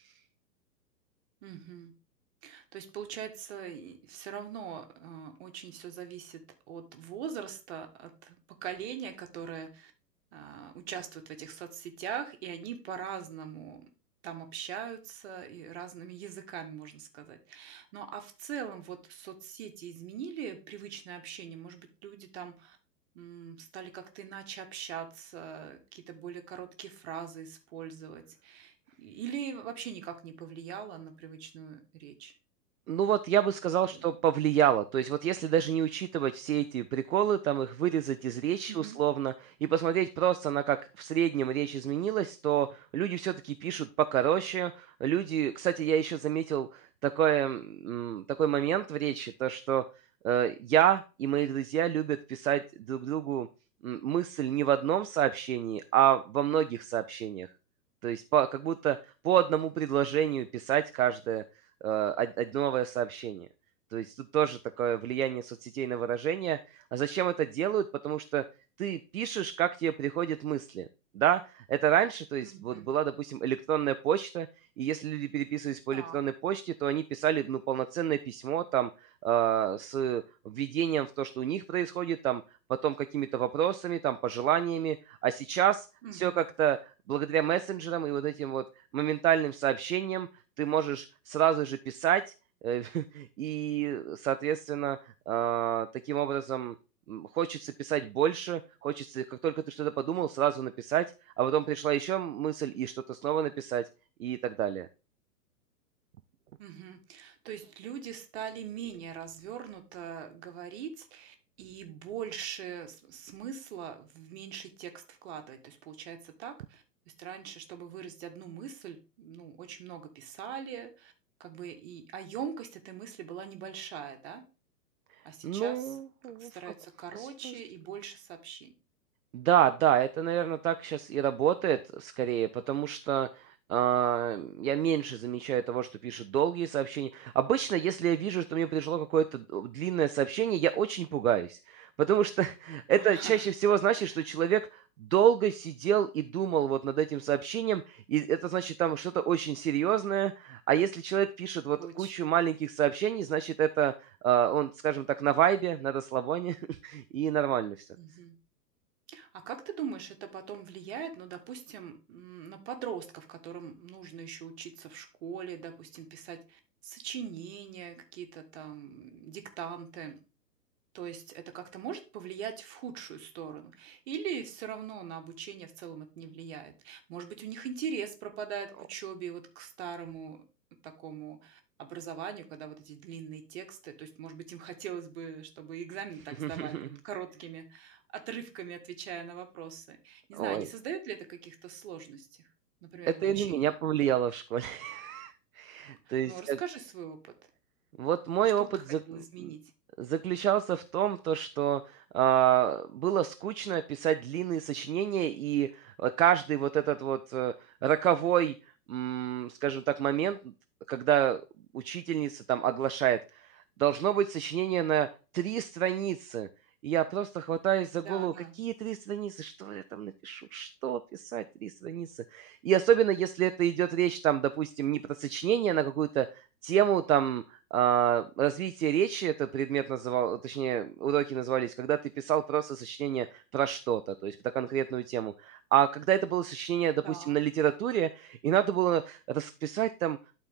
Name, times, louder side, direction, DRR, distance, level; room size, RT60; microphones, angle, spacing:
voice 1, 1.4-1.9 2.4-9.9 10.3-13.9 14.2-22.8 23.1-32.4 33.9-34.1 38.7-39.0 72.4-72.9 75.9-76.2 86.0-86.4 106.6-116.8 117.2-121.1 121.4-124.4 125.2-126.0 126.4-128.7 143.0-143.5 143.9-144.2 151.8-152.3 158.0-158.4 159.1-170.2 170.9-180.4 180.8-192.5 192.8-193.7 196.1-197.2 198.6-199.6 217.9-218.5 237.0-237.4, right 8 dB, 40° right, 6 dB, 1.5 m, -42 dB
voice 2, 32.9-49.8 50.2-53.5 53.8-57.5 58.0-59.0 59.2-61.4 61.8-63.5 63.9-68.4 68.8-70.9 71.1-74.5 74.8-78.9 79.2-82.4 82.8-85.9 86.1-86.8 87.1-88.6 88.9-90.3 90.6-92.2 92.6-95.0 95.3-96.7 97.1-101.1 101.4-103.8 104.2-104.9 125.4-126.6 127.1-127.5 129.3-157.9 186.4-186.9 190.4-190.6 193.1-196.6 198.0-199.0 199.4-199.5 200.0-207.5 207.8-208.5 208.9-210.4 210.9-211.4 211.7-213.5 213.8-215.1 215.3-216.5 216.8-218.3 218.6-240.4, right 10 dB, 60° right, 10 dB, 0.6 m, -28 dB
11.5 x 4.3 x 3.5 m, 0.32 s
figure-of-eight pair, 120°, 49 cm